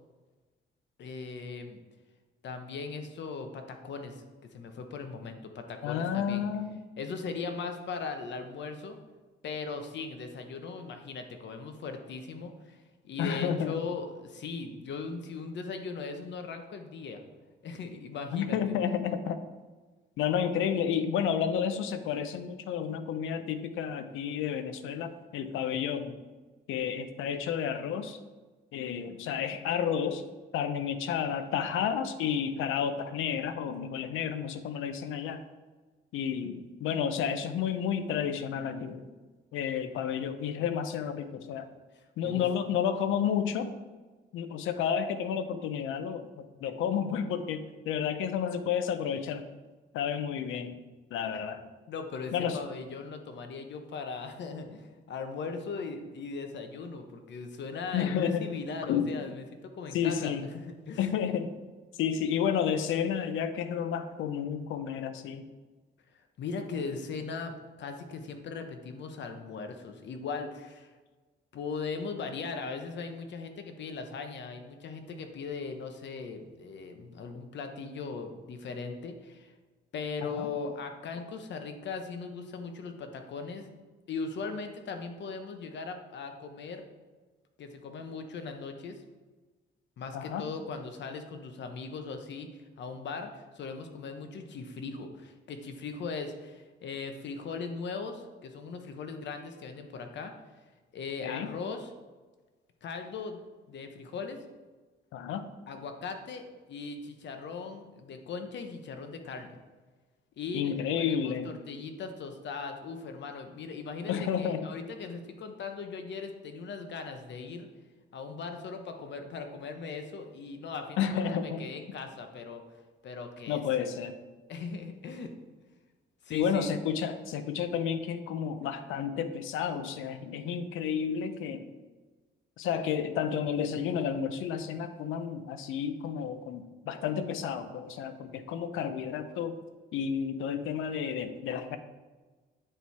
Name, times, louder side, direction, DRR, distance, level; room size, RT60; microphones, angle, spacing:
voice 1, 1.0-1.8 2.4-4.2 4.5-6.5 7.0-9.0 9.4-17.2 17.6-18.8 42.2-42.5 51.9-61.0 66.4-70.9 71.5-79.5 79.9-83.7 84.1-86.8 87.6-89.0 90.0-92.5 92.8-100.3 100.9-101.9 102.8-103.4 103.7-104.4 105.7-109.5 110.4-110.8 111.1-117.7 118.1-122.6 123.0-123.6 124.5-125.3 126.2-126.7, left 4 dB, 65° left, 6 dB, 1.0 m, -39 dB
voice 2, 5.8-6.8 13.2-13.8 18.3-19.4 20.2-26.2 26.7-28.2 28.7-30.2 30.5-35.4 36.1-39.1 39.5-41.7 42.2-43.7 44.3-49.4 49.9-50.8 51.1-51.6 52.3-52.6 57.9-58.5 58.8-59.1 59.9-60.5 61.0-61.5 62.0-65.4 80.2-80.5 90.1-90.4 101.2-101.5 105.1-105.5 110.5-111.6 114.1-114.7 121.0-121.6 123.5-124.1 126.3-131.7 132.6-139.6 139.9-141.8, left 8 dB, 90° left, 10 dB, 0.6 m, -31 dB
9.1 x 4.3 x 4.7 m, 1.3 s
cardioid pair, 90°, 20 cm